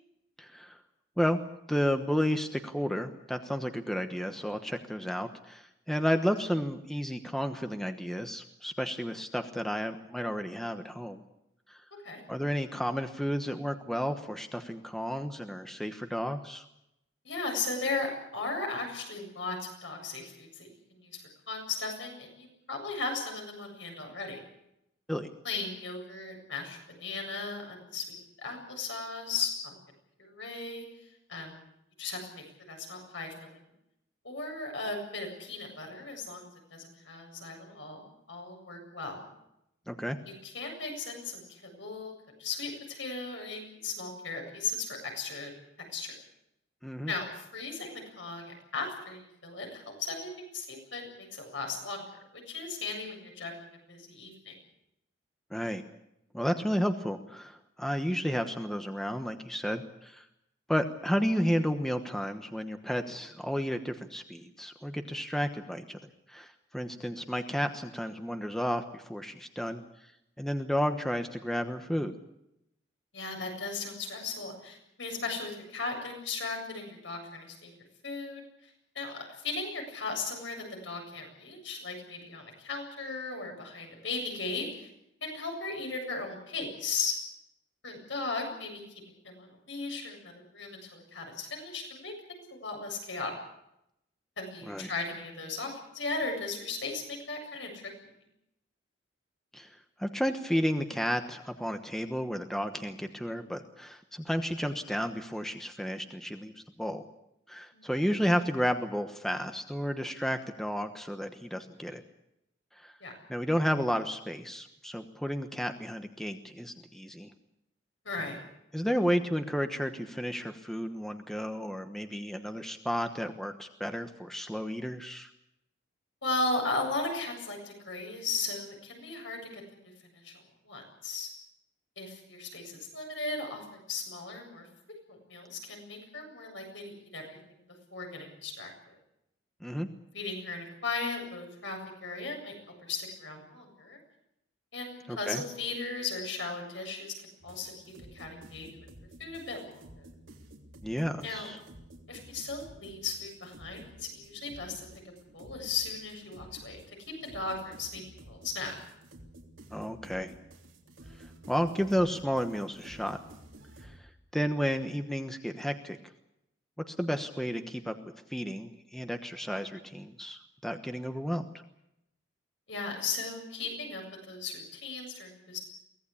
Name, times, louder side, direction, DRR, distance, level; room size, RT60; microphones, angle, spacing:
voice 1, 0.4-0.8 1.2-1.4 1.7-11.2 11.7-11.8 12.3-16.6 25.1-25.3 39.9-40.2 46.8-47.1 55.5-55.8 56.3-60.2 60.7-66.0 66.3-69.8 70.4-72.1 94.7-94.9 99.5-106.5 106.8-107.0 107.5-112.0 112.8-112.9 113.3-117.3 118.7-125.3 139.6-139.9 145.1-145.4 150.8-151.6 159.7-160.3 161.2-163.2 163.8-164.0 164.3-166.0 166.9-167.9 168.3-171.5, equal, ahead, 6 dB, 1.1 m, -32 dB
voice 2, 17.2-21.2 21.5-24.4 25.4-29.8 30.2-30.8 31.3-31.6 32.0-33.6 34.2-39.2 40.2-42.1 42.4-45.5 45.9-46.1 47.1-52.0 52.3-54.6 73.1-77.7 78.0-84.9 85.2-87.2 87.8-93.3 94.4-97.9 107.7-107.8 113.0-113.1 118.0-118.4 126.2-129.9 130.2-131.3 132.0-134.7 135.1-137.4 137.9-138.9 140.1-144.0 144.7-148.7 149.2-149.8 151.2-151.5 152.1-154.9 155.3-156.8 157.2-158.7 172.7-175.6, left 3 dB, 70° left, 2 dB, 7.7 m, -37 dB
sound 1, 147.4-164.0, right 1 dB, 85° right, 3.4 m, -52 dB
23.5 x 17.5 x 8.5 m, 0.84 s
head